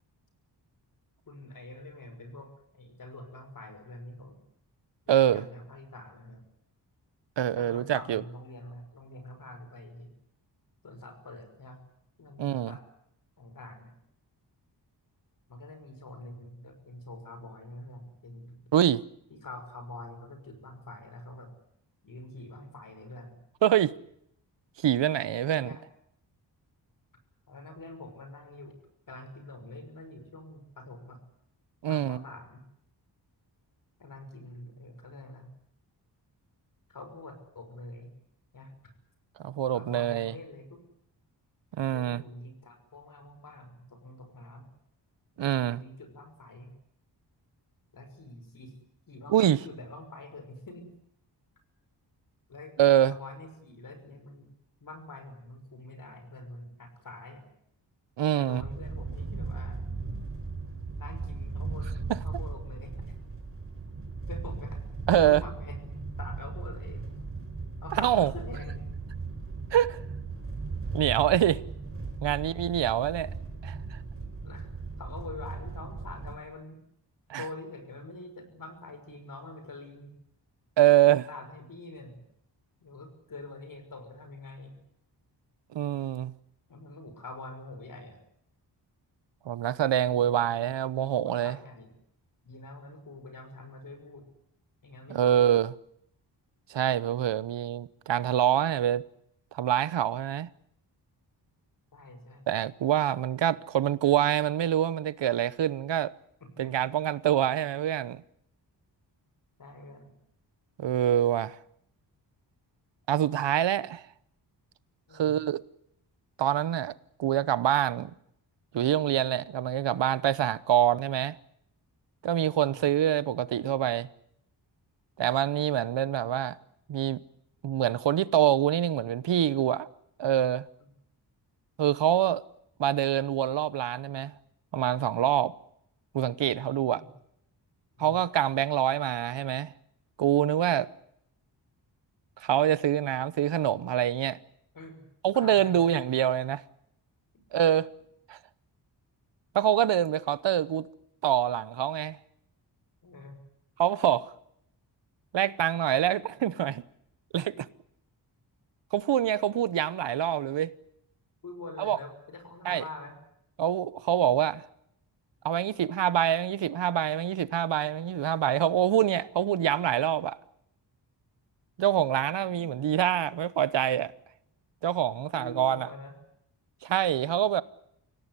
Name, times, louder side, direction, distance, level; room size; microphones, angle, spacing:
voice 1, 1.3-4.4 5.1-6.4 7.5-10.1 10.8-11.8 12.2-12.8 13.4-14.0 15.5-18.7 19.3-21.5 22.0-23.4 25.0-25.1 25.5-25.8 27.5-28.8 29.1-31.2 31.8-32.6 34.0-35.5 36.9-38.1 38.5-38.7 39.7-40.8 41.9-44.7 45.7-46.7 47.9-48.8 49.1-50.8 52.5-52.7 53.1-54.5 54.8-57.4 58.4-59.8 61.0-61.9 62.2-63.1 64.3-64.8 65.1-65.8 66.2-67.0 67.8-68.8 74.4-74.7 75.0-76.8 77.4-80.2 81.3-82.2 82.8-84.7 86.7-88.2 90.1-90.5 91.2-91.9 92.4-94.3 94.8-95.4 101.9-102.5 106.6-106.7 109.6-110.1 115.1-115.4 122.6-122.8 136.8-137.1 138.0-138.2 144.7-145.0 145.3-145.9 153.0-153.4 161.4-163.1 175.3-176.1, left 2 dB, 50° left, 6.1 m, -45 dB
voice 2, 5.1-5.4 7.4-8.2 12.4-12.7 18.7-19.0 23.6-23.9 24.8-25.7 31.8-32.2 39.4-40.3 41.8-42.2 45.4-45.8 49.3-49.6 52.8-53.1 58.2-58.6 62.1-62.2 65.1-65.4 68.0-68.3 69.7-70.0 70.9-71.6 72.2-73.3 73.6-74.0 77.3-77.4 80.8-81.3 85.7-86.3 89.5-91.6 95.1-95.7 96.7-99.1 99.5-100.5 102.5-106.1 106.6-108.2 110.8-111.6 113.1-114.0 115.1-115.6 116.4-118.1 118.7-121.4 122.2-124.1 125.2-126.6 126.9-127.2 127.6-129.9 130.2-130.6 131.8-132.4 132.8-134.3 134.7-135.5 136.1-137.0 138.0-139.7 140.2-140.9 142.4-144.4 145.2-146.6 147.5-147.9 148.3-148.4 149.5-150.9 151.2-152.2 153.8-154.3 155.3-156.8 157.3-157.7 158.9-160.7 161.8-162.0 162.6-162.8 163.6-164.6 165.4-170.4 171.8-174.1 174.8-175.9 176.8-177.6, right 11 dB, 85° right, 1.0 m, -25 dB
sound 1, 58.6-76.3, right 4 dB, 30° right, 4.4 m, -37 dB
25.5 x 17.5 x 9.9 m
wide cardioid pair, 155°, 42 cm